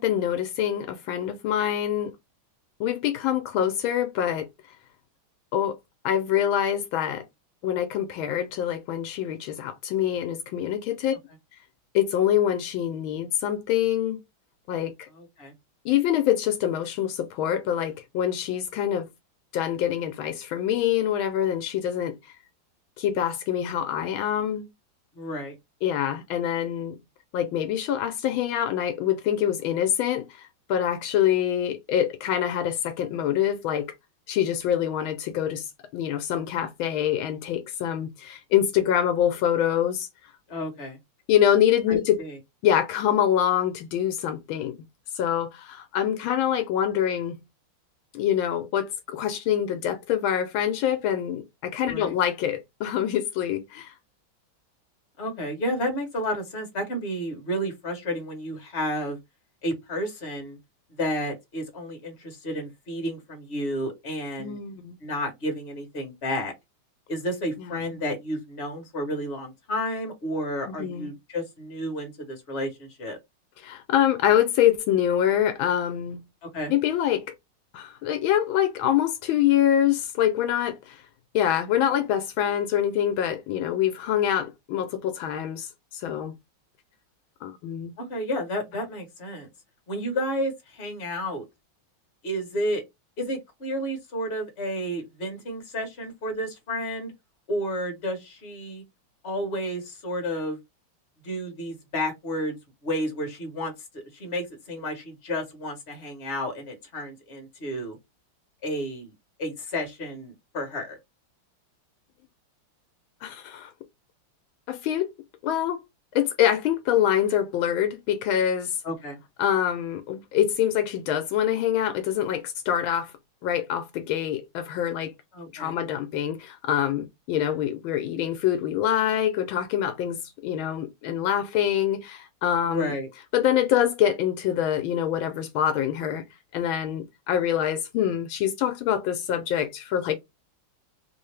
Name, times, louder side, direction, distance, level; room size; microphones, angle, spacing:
voice 1, 0.0-2.1 2.8-4.5 5.5-5.7 6.0-7.2 7.6-11.1 11.9-14.2 14.7-14.9 15.8-19.1 19.5-22.1 23.0-24.7 25.8-27.0 27.3-30.2 30.7-33.9 34.3-35.7 35.9-40.1 41.3-42.2 42.6-44.7 45.1-47.4 48.1-53.9 64.4-64.9 67.6-67.9 70.8-71.1 73.6-76.2 76.7-77.3 77.7-81.0 81.3-85.7 85.9-86.3 87.4-87.9 113.2-113.7 114.7-115.1 115.4-115.8 116.1-118.8 119.4-123.1 123.4-125.1 125.5-132.9 133.3-136.3 136.5-140.2, left 10 dB, 80° left, 1.4 m, -25 dB
voice 2, 15.1-15.5 25.1-25.5 40.5-41.0 41.9-42.4 51.9-52.1 55.2-59.2 59.6-60.6 60.9-64.6 65.0-66.5 67.1-73.2 76.4-76.7 88.0-89.5 89.9-91.4 92.2-92.8 93.2-97.1 97.5-98.8 99.2-100.6 101.2-102.5 102.8-108.0 108.6-109.1 109.4-111.0 118.8-119.2 125.3-125.8 132.7-133.1, equal, 35° left, 1.3 m, -31 dB
3.4 x 2.7 x 3.2 m
omnidirectional pair, 2.2 m